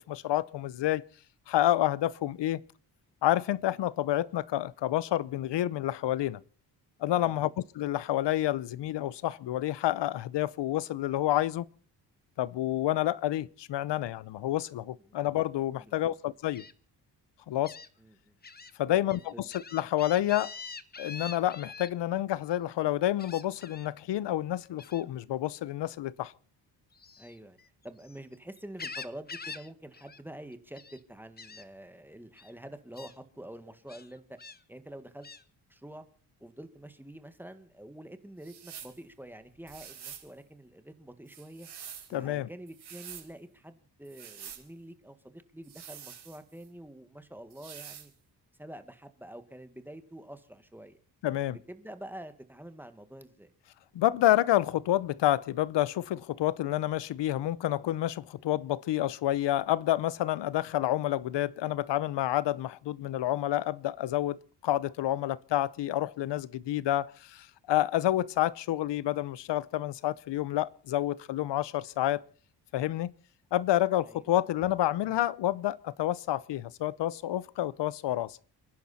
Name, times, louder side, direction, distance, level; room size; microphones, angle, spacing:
voice 1, 0.1-1.0 1.5-2.6 3.2-6.4 7.0-7.5 7.7-11.7 12.4-16.6 17.5-17.7 18.8-19.3 19.7-20.5 21.0-26.3 42.1-42.5 51.2-51.6 53.9-64.4 64.6-72.2 72.7-73.1 73.5-78.4, left 13 dB, 75° left, 0.8 m, -29 dB
voice 2, 7.1-7.4 15.1-15.2 15.8-16.1 18.0-18.4 18.9-19.4 27.2-27.6 27.8-34.4 34.7-35.3 35.7-36.1 36.4-41.7 42.1-48.1 48.6-51.0 51.5-53.5 74.0-74.2, right 1 dB, 5° right, 1.7 m, -47 dB
Gull seagull, 16.5-16.7 17.6-17.9 18.4-18.7 19.1-21.9 23.2-23.9 24.8-25.1 26.9-28.2 28.5-29.7 29.9-30.2 30.5-31.0 31.4-31.6 32.4-32.5 32.9-33.1 33.9-34.6 35.2-35.4, left 4 dB, 20° left, 1.0 m, -44 dB
sound 1, 38.4-39.0 39.7-40.3 41.3-42.1 42.7-43.3 44.1-44.7 45.6-46.7 47.5-48.1, right 8 dB, 70° right, 3.9 m, -46 dB
30.0 x 10.5 x 4.2 m
cardioid pair, 120°, 42 cm